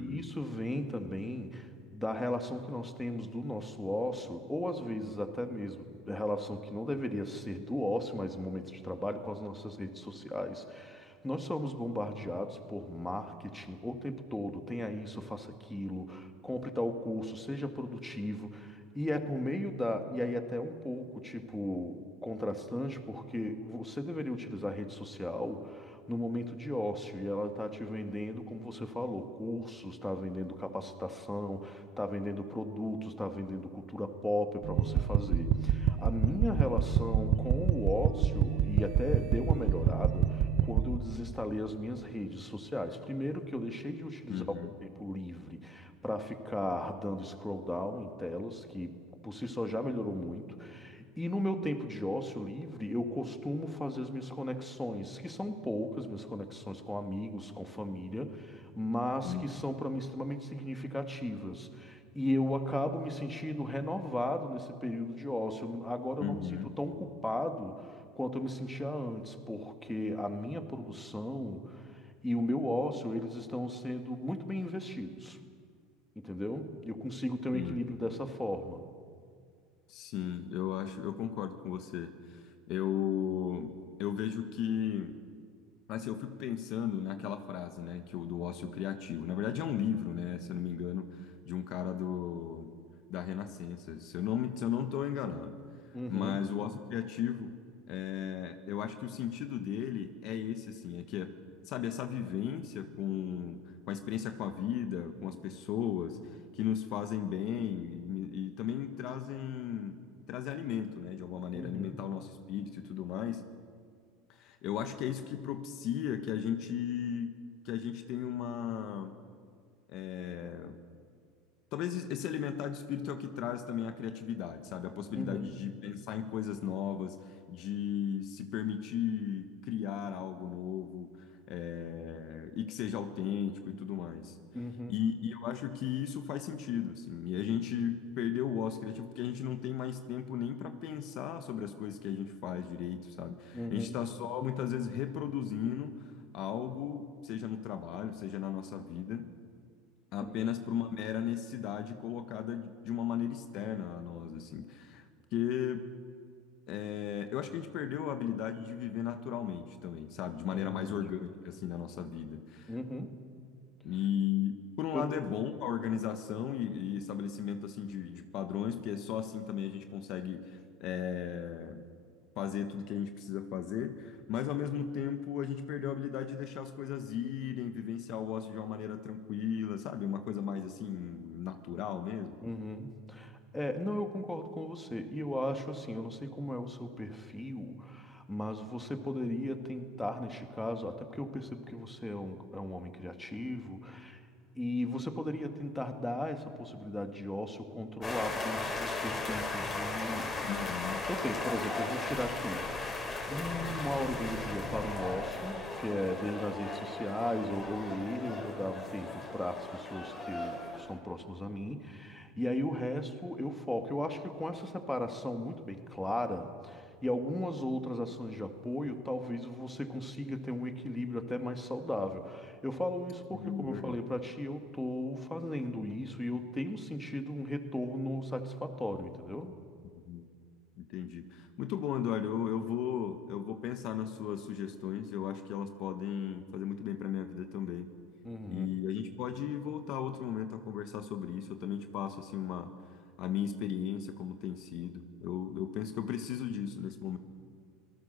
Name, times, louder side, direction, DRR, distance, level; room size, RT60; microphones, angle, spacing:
voice 1, 0.0-44.5 44.8-48.9 49.2-75.4 76.2-78.8 95.9-96.4 111.5-112.0 125.1-125.7 134.5-135.0 143.5-144.0 150.2-150.5 160.5-161.0 162.7-163.2 164.9-165.2 182.4-194.2 194.6-200.3 201.1-229.6 238.2-238.7, left 1 dB, 5° left, 6 dB, 2.1 m, -36 dB
sound 1, 34.6-41.0, right 9 dB, 50° right, 1.2 m, -28 dB
voice 2, 44.3-44.7 59.2-59.4 66.2-66.7 77.5-77.8 79.9-83.7 84.0-85.2 85.9-92.7 93.1-95.5 96.1-97.5 97.9-101.3 101.7-103.6 103.9-110.0 110.3-113.4 114.4-117.3 117.6-119.1 119.9-120.8 121.7-131.1 131.5-134.4 134.9-149.3 150.1-155.0 155.3-155.8 156.7-162.8 163.8-171.8 172.4-182.4 200.4-201.0 223.3-224.0 230.1-230.3 230.8-237.9 238.5-242.7 243.2-247.2, left 9 dB, 55° left, 8 dB, 1.5 m, -36 dB
sound 2, 198.0-211.0, left 3 dB, 25° left, 4.5 m, -37 dB
27.0 x 18.5 x 6.8 m, 2.1 s
supercardioid pair, 120°, 0 cm